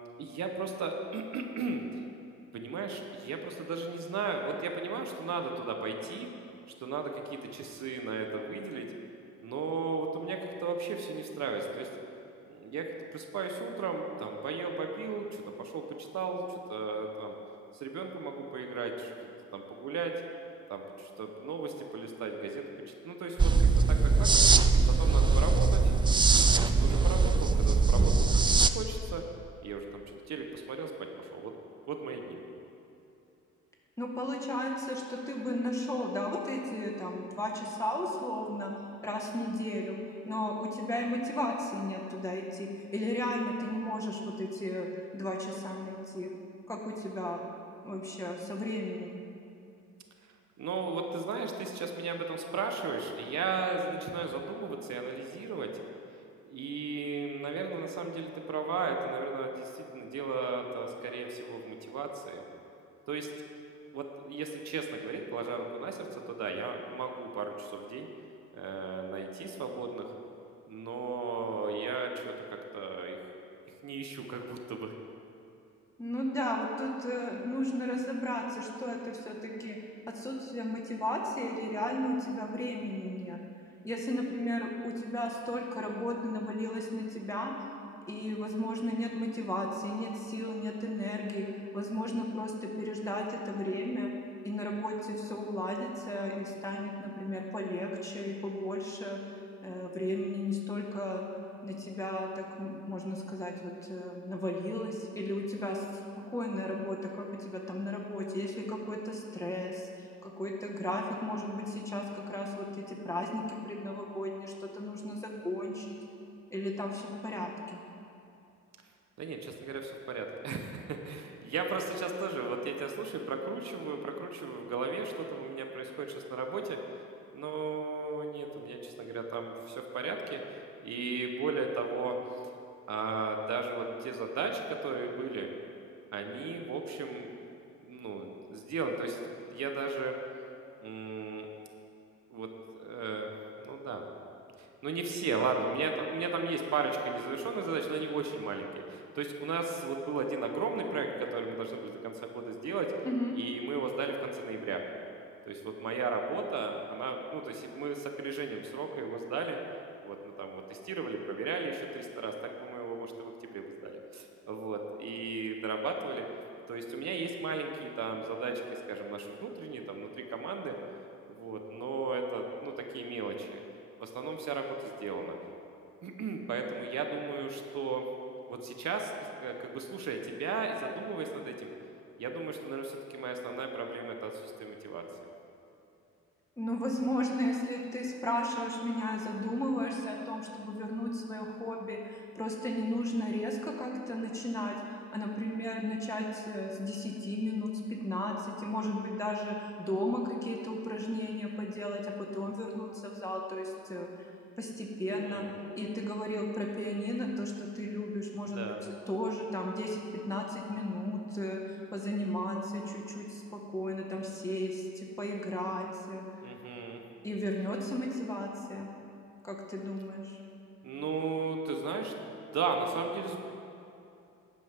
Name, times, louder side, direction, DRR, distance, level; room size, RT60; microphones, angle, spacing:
voice 1, 0.2-1.8 2.5-6.3 6.8-8.9 9.4-11.9 12.5-12.9 13.1-17.3 17.7-20.1 20.7-22.6 23.0-24.3 24.9-25.9 26.3-29.2 29.6-31.5 31.9-32.4 50.6-55.7 56.4-62.4 63.1-63.3 63.9-68.1 68.5-70.1 70.7-73.2 73.7-74.9 119.2-127.0 127.3-132.2 132.9-135.5 136.1-137.3 137.8-140.1 140.8-141.5 142.3-143.3 143.6-144.0 144.6-152.9 153.4-154.8 155.5-159.6 160.0-166.2 166.7-170.7 171.3-173.6 174.0-175.3 176.0-178.0 178.5-181.7 182.2-185.0 205.1-205.7 208.5-208.8 216.4-217.0 220.8-222.2 222.5-223.4, right 4 dB, 65° right, 4 dB, 1.1 m, -36 dB
sound 1, 23.4-28.7, right 4 dB, 15° right, 0.4 m, -22 dB
voice 2, 34.0-38.7 39.0-40.0 40.3-44.9 45.1-46.3 46.7-47.5 47.8-49.2 76.0-79.8 80.1-83.4 83.8-87.5 88.1-91.4 91.7-94.1 94.4-99.2 99.6-101.2 101.6-105.8 106.1-116.0 116.5-117.8 153.0-153.3 186.6-194.8 195.1-204.3 204.6-205.4 205.8-208.7 209.1-216.2 217.2-218.9 219.4-220.4, left 1 dB, 10° left, 0 dB, 1.7 m, -35 dB
14.5 x 11.0 x 3.7 m, 2.6 s
cardioid pair, 90°, 30 cm